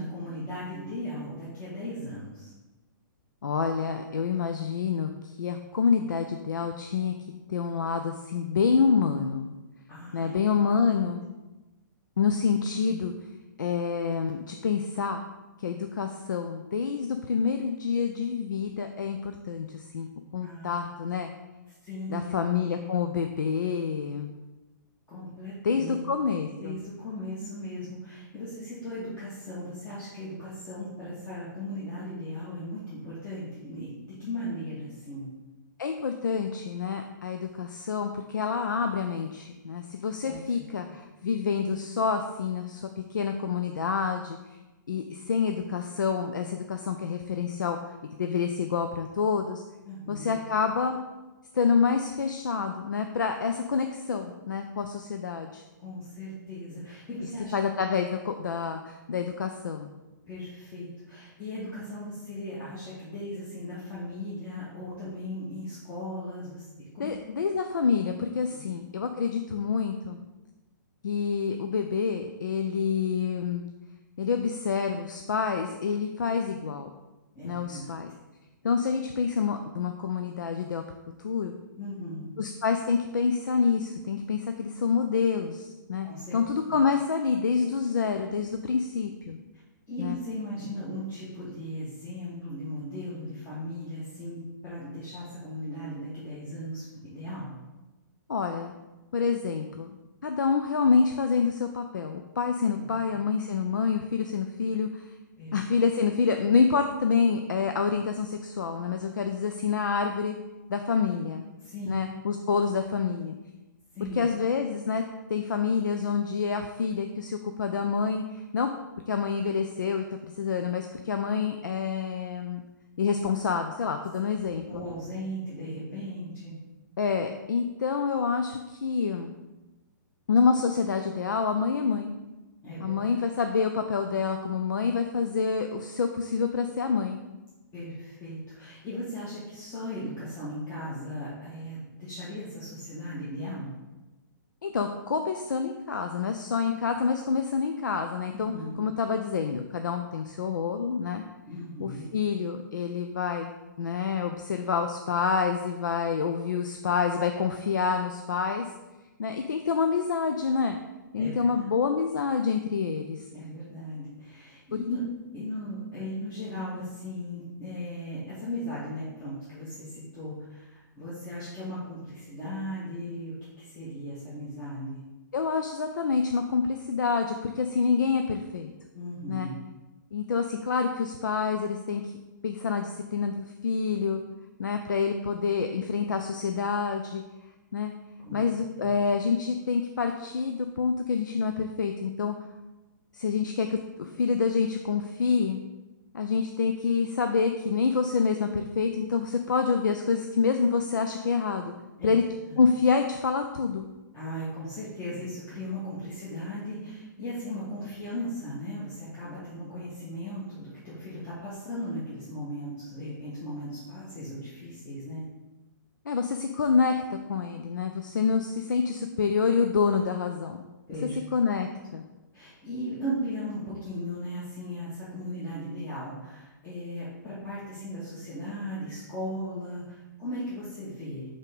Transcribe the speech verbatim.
da comunidade ideal daqui a dez anos? Olha, eu imagino que a comunidade ideal tinha que ter um lado assim bem humano, né? Ah, Bem humano no sentido eh, de pensar que a educação, desde o primeiro dia de vida, é importante, assim, o contato, ah, né, da sim, família com o bebê, desde o completamente. começo. Desde o começo mesmo. E você citou a educação, você acha que a educação para essa comunidade ideal é muito importante? De de que maneira, assim? É importante, né, a educação, porque ela abre a mente, né? Se você Com fica certeza. vivendo só assim na sua pequena comunidade e sem educação, essa educação que é referencial e que deveria ser igual para todos, você Uhum. acaba estando mais fechado, né, para essa conexão, né, com a sociedade, Com certeza. E que você se acha faz através da co da da educação. perfeito. E a educação você acha que desde, assim, da família ou também em escolas, você como De desde a família, porque assim, eu acredito muito que o bebê, ele ele observa os pais, ele faz igual, é né, os pais. verdade. Então se a gente pensa uma numa comunidade ideal para o futuro, Uhum. os pais têm que pensar nisso, têm que pensar que eles são modelos, Com né. Então tudo certeza. começa ali, desde o zero, desde o princípio, E né. você imagina algum tipo de exemplo, de modelo de família, assim, para deixar essa comunidade daqui a dez anos ideal? Olha, por exemplo, cada um realmente fazendo o seu papel, o pai sendo pai, a mãe sendo mãe, o filho sendo filho, a filha Perfeito. sendo filha, não importa também, eh, a orientação sexual, né, mas eu quero dizer assim, na árvore da família, Sim, né, os rolos da família. Porque sim, às vezes, né, tem famílias onde é a filha que se ocupa da mãe, não porque a mãe envelheceu e tá precisando, mas porque a mãe é irresponsável, sei lá, tô dando um sim. exemplo. Ou ausente, de repente. É, então eu acho que numa sociedade ideal, a mãe é mãe. É A mãe vai verdade. saber o papel dela como mãe e vai fazer o seu possível para ser a mãe. Perfeito. E você acha que só a educação em casa, eh, deixaria essa sociedade ideal? Então, começando em casa, não é só em casa, mas começando em casa, né. Então, como eu Uhum, estava dizendo, cada um tem o seu rolo, né. O uhum. filho, ele vai, né, observar os pais e vai ouvir os pais, vai confiar nos pais, né, e tem que ter uma amizade, né. Tem É que ter uma verdade, boa amizade entre eles. é verdade. E no Porque e no eh, no geral, assim, eh, essa amizade, né, pronto, que você citou, você acha que é uma cumplicidade? O que que seria essa amizade? eu acho exatamente uma cumplicidade, porque assim, ninguém é perfeito, né. Uhum. Então, assim, claro que os pais, eles têm que pensar na disciplina do filho, né, para ele poder enfrentar a sociedade, né, Com mas, certeza. eh, a gente tem que partir do ponto que a gente não é perfeito. Então, se a gente quer que o filho da gente confie, a gente tem que saber que nem você mesmo é perfeito, então você pode ouvir as coisas que mesmo você acha que é errado, É para ele verdade. confiar e te falar tudo. Ai, com certeza, isso cria uma cumplicidade e, assim, uma confiança, né, você acaba tendo um conhecimento do que teu filho está passando naqueles momentos, de repente momentos fáceis ou difíceis, né. É, você se conecta com ele, né, você não se sente superior e o dono da razão. Você se Perfeito. conecta. E ampliando um pouquinho, né, assim, essa comunidade ideal, eh, pra parte, assim, da sociedade, escola, como é que você vê?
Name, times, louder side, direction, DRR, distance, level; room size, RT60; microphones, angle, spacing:
voice 1, 0.0-2.5 9.9-10.4 20.4-20.9 21.8-22.4 25.1-26.1 26.6-35.3 40.2-40.6 49.8-50.4 55.8-57.5 60.3-67.1 68.5-68.7 77.4-78.0 81.8-82.3 86.0-86.4 86.7-86.8 89.9-97.5 102.8-103.0 105.4-105.6 111.6-111.9 113.9-114.2 124.4-126.5 132.6-132.9 137.7-143.7 148.3-148.8 151.5-152.1 161.2-161.6 163.3-165.0 165.3-173.3 173.7-175.0 178.9-179.5 188.2-188.4 188.8-188.9 202.0-202.1 202.5-202.6 204.1-215.3 220.9-221.1 222.3-231.2, equal, 20° left, -11 dB, 2.1 m, -37 dB
voice 2, 3.4-7.1 7.5-9.5 10.1-11.2 12.2-13.1 13.6-15.2 15.6-20.1 20.3-21.3 22.1-24.3 25.6-26.8 35.8-44.4 44.9-47.9 48.2-49.6 50.1-51.0 51.5-55.6 57.5-59.9 67.0-70.2 71.0-73.6 74.2-76.9 77.4-78.1 78.6-80.8 81.2-81.5 82.4-89.4 90.0-90.2 98.3-98.7 99.1-99.9 100.2-105.1 105.5-110.3 110.7-111.4 111.9-113.3 114.1-115.0 115.3-118.7 119.1-122.6 123.0-124.8 127.0-129.3 130.3-132.1 132.8-137.2 144.6-151.2 151.8-153.5 153.8-158.7 159.2-160.8 161.1-163.2 164.7-164.8 175.3-178.7 179.3-179.5 180.1-182.1 182.4-184.2 184.6-187.2 187.7-187.9 188.3-192.3 193.1-195.6 196.1-201.7 202.0-202.2 202.6-203.9 216.1-220.6 221.3-222.0, left 5 dB, 65° left, 6 dB, 0.5 m, -27 dB
8.8 x 3.6 x 4.0 m, 1.1 s
figure-of-eight pair, 115°, 11 cm